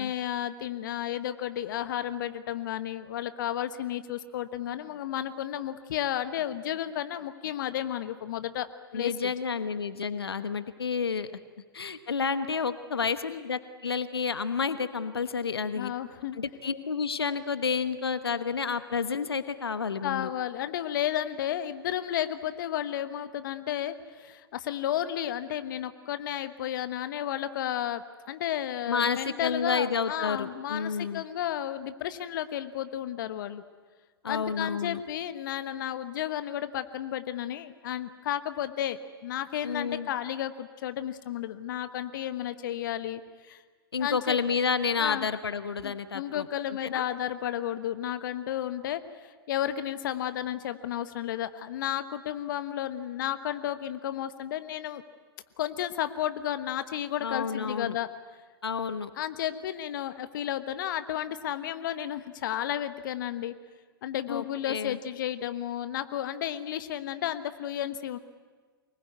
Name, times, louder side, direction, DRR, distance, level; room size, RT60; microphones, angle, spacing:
voice 1, 0.0-9.3 13.3-13.4 15.7-16.4 20.0-33.6 34.3-43.6 44.0-44.4 45.0-45.3 45.8-55.0 55.6-58.1 59.2-63.6 64.0-68.2, left 11 dB, 55° left, 12 dB, 1.2 m, -32 dB
voice 2, 8.9-11.4 11.7-15.9 16.4-20.3 28.9-31.2 34.2-35.0 39.6-40.1 43.9-46.5 46.8-47.0 57.2-57.9 58.6-59.1 64.3-65.0, left 5 dB, 80° left, 12 dB, 1.2 m, -30 dB
24.5 x 20.5 x 9.4 m, 1.4 s
figure-of-eight pair, 110°, 13 cm